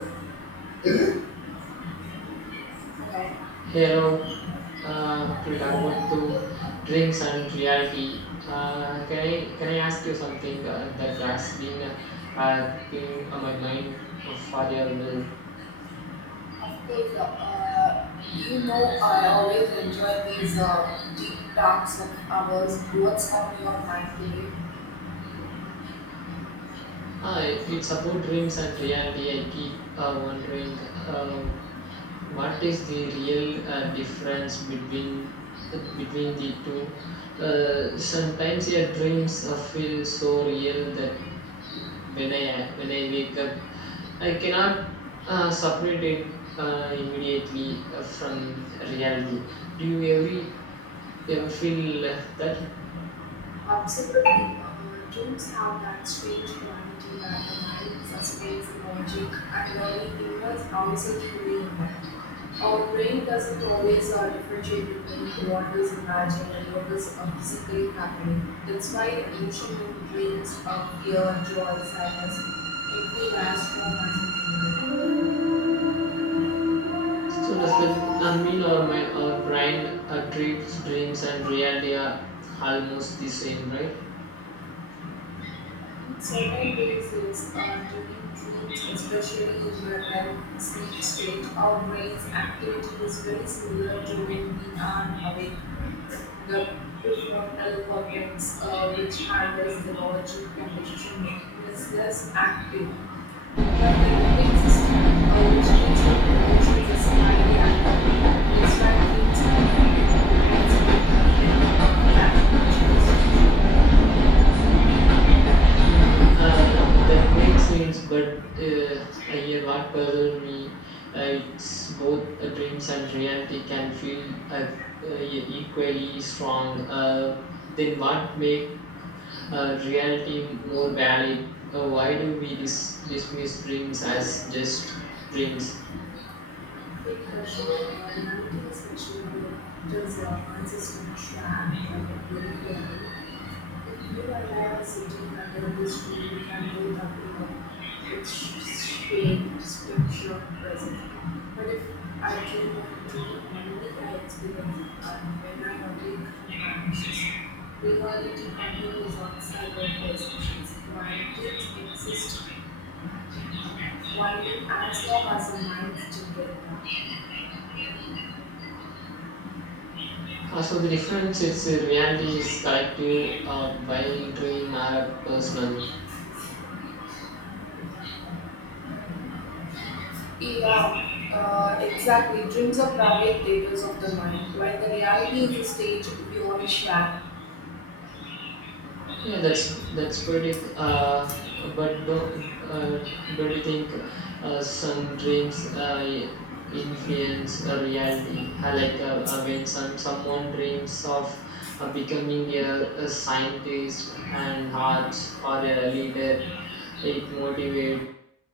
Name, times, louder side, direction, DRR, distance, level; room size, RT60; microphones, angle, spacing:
voice 1, 3.6-4.3 4.8-15.3 27.2-35.3 35.7-41.1 42.1-44.8 45.2-46.3 46.6-50.5 51.3-52.6 77.4-84.0 115.8-124.7 125.0-127.4 127.8-128.6 129.2-131.4 131.7-134.8 135.3-135.7 170.4-175.9 189.2-196.3 196.7-208.0, right 2 dB, 15° left, -8 dB, 1.0 m, -27 dB
voice 2, 16.9-17.9 18.5-20.9 21.6-21.7 22.3-24.0 54.1-54.4 55.6-55.7 56.2-56.4 59.5-59.9 60.4-61.1 62.6-64.3 65.5-65.8 66.1-66.3 67.7-67.8 68.2-68.3 68.9-69.2 70.7-70.8 71.1-71.3 71.6-72.1 73.2-73.5 77.7-77.8 86.3-87.0 87.6-87.8 88.5-88.6 89.3-89.7 90.1-90.2 91.6-91.7 92.6-92.8 93.3-93.4 93.7-93.8 94.8-95.0 96.5-96.6 97.3-98.0 98.7-98.9 99.3-99.7 100.0-100.1 101.9-102.1 102.3-102.5 103.8-104.2 105.3-105.9 106.4-106.6 107.2-107.7 108.5-109.2 110.5-110.6 111.4-111.5 111.8-111.9 112.2-112.3 141.5-141.6 144.5-144.8 146.8-146.9 149.1-149.4 152.5-152.7 157.8-158.2 159.8-159.9 164.2-164.3 164.7-165.4 180.5-180.9 181.3-181.8 182.1-183.8 184.6-184.7 185.0-185.5 186.4-187.1, left 2 dB, 85° left, 1 dB, 0.4 m, -24 dB
sound 1, 70.9-83.0, left 1 dB, 60° right, 0.7 m, -29 dB
sound 2, 103.6-117.7, equal, 5° right, 0.6 m, -16 dB
2.3 x 2.1 x 3.2 m, 0.67 s
head